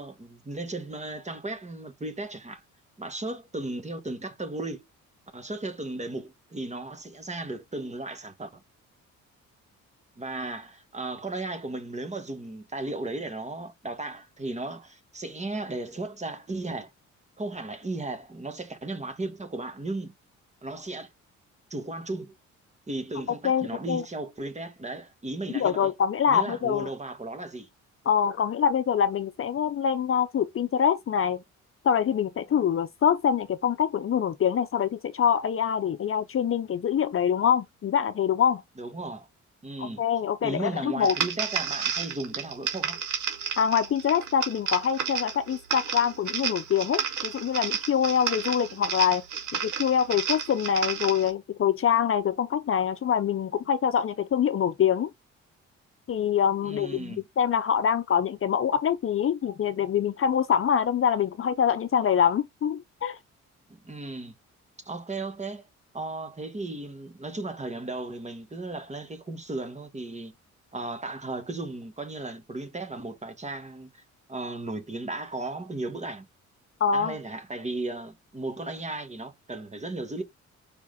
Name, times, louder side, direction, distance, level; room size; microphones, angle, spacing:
voice 1, 0.0-2.6 3.0-4.8 5.3-8.6 10.2-16.9 17.4-20.1 20.6-21.1 21.7-22.3 22.9-25.9 26.3-27.7 38.8-39.3 39.6-40.0 40.4-43.0 56.6-57.2 63.7-64.3 64.9-65.7 65.9-70.3 70.7-74.0 74.3-76.3 76.9-80.2, right 2 dB, 25° right, 1.9 m, -35 dB
voice 2, 23.4-24.0 25.5-26.9 28.1-31.4 31.8-38.6 39.8-41.1 43.6-49.2 49.5-55.1 56.1-63.2 76.8-77.2, left 8 dB, 45° left, 0.7 m, -25 dB
sound 1, 41.0-51.3, right 7 dB, 75° right, 2.1 m, -32 dB
5.2 x 4.7 x 3.8 m
cardioid pair, 90°, 30 cm